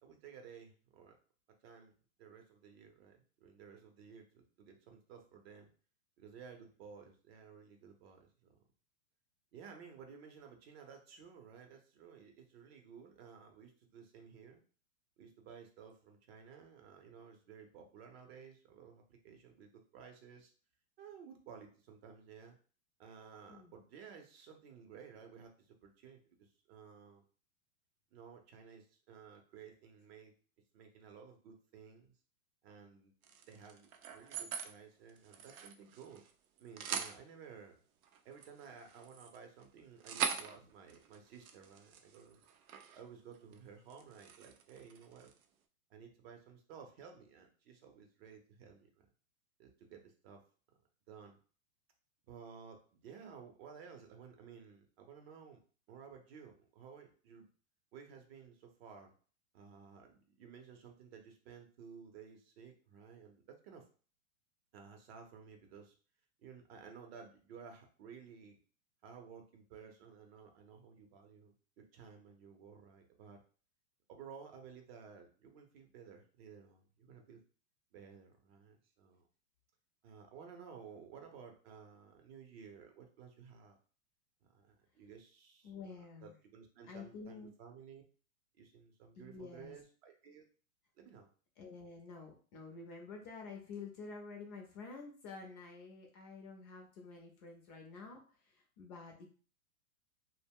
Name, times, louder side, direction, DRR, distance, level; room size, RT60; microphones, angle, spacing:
voice 1, 0.0-1.2 1.6-1.9 2.2-5.7 6.2-8.5 9.5-14.6 15.2-20.5 21.0-22.6 23.0-27.2 28.1-30.3 30.7-32.1 32.6-33.1 33.5-36.2 36.6-37.8 38.2-42.5 42.9-45.3 45.9-49.1 49.6-50.4 51.1-51.4 52.3-55.6 55.9-57.5 57.9-59.1 59.5-63.8 64.7-65.9 66.4-68.6 69.0-73.4 74.1-77.4 77.9-79.2 80.0-83.8 84.4-85.9 86.2-88.0 88.5-90.4 91.0-91.3, right 6 dB, 45° right, 4 dB, 0.7 m, -55 dB
sound 1, 33.2-34.7 35.1-36.3 36.6-37.2 38.0-43.0 43.3-43.6 43.9-45.4, right 7 dB, 80° right, 0.5 m, -43 dB
voice 2, 85.6-86.3 86.9-87.5 89.2-89.7 91.6-99.3, left 4 dB, 30° left, 2 dB, 0.4 m, -49 dB
2.2 x 2.0 x 3.5 m, 0.40 s
hypercardioid pair, 130°, 43 cm